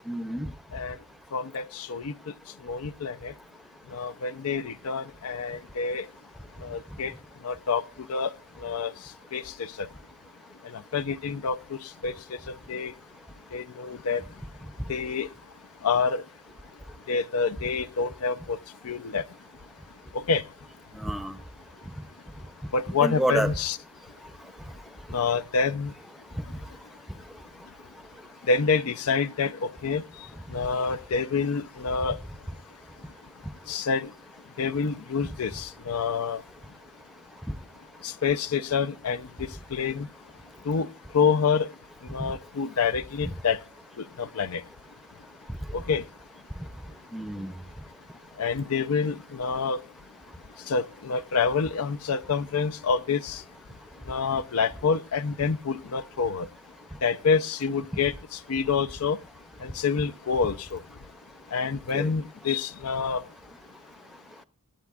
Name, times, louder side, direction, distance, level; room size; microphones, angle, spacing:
voice 1, 0.1-0.5 20.9-21.4 23.0-23.5 47.1-47.5 61.6-62.1, right 1 dB, ahead, 0.5 m, -29 dB
voice 2, 1.3-2.3 2.6-3.3 3.9-6.1 6.6-7.1 7.4-9.9 10.6-12.9 13.5-14.2 14.9-15.3 15.8-16.2 17.1-18.6 18.8-19.2 20.1-20.4 22.7-23.8 25.1-25.9 28.4-32.2 33.7-34.1 34.6-36.4 38.0-40.1 40.6-41.7 42.0-43.6 44.0-44.6 45.7-46.0 48.4-49.8 50.6-53.4 54.1-56.5 57.0-59.2 59.6-60.8 61.5-63.2, left 5 dB, 85° left, 0.5 m, -27 dB
24.5 x 8.9 x 2.4 m
head